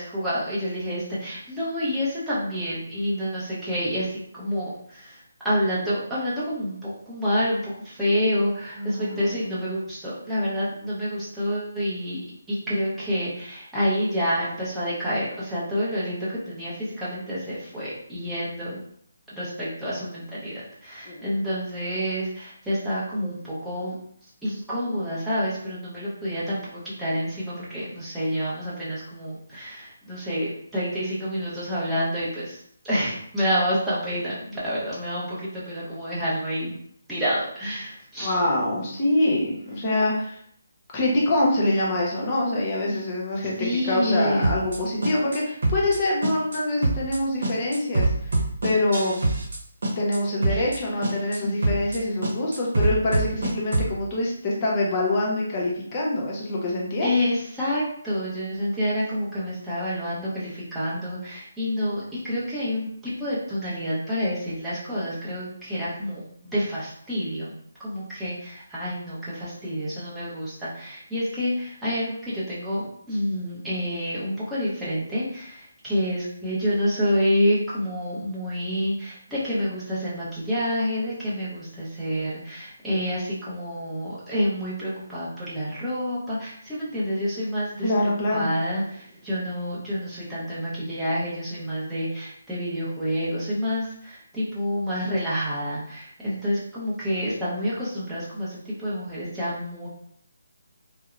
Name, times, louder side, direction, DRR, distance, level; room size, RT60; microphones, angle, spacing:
voice 1, 0.0-12.2 12.5-18.8 19.3-24.0 24.4-36.7 37.1-38.4 42.9-43.0 43.6-44.5 50.5-50.6 51.4-51.7 57.0-67.5 67.8-87.9 88.3-99.9, equal, 5° right, -10 dB, 0.8 m, -28 dB
voice 2, 8.8-9.5 21.0-21.2 38.2-40.4 40.9-43.6 43.8-48.1 48.6-49.2 50.0-57.1 87.8-88.5, left 1 dB, 30° left, -4 dB, 0.7 m, -25 dB
sound 1, 44.4-44.8 45.0-45.4 45.6-46.0 46.2-46.6 46.8-47.2 47.4-49.6 49.8-50.2 50.4-50.8 51.0-51.4 51.6-52.0 52.2-53.9, right 2 dB, 55° right, 1.0 m, -24 dB
2.7 x 2.0 x 2.4 m, 0.66 s
figure-of-eight pair, 150°, 0 cm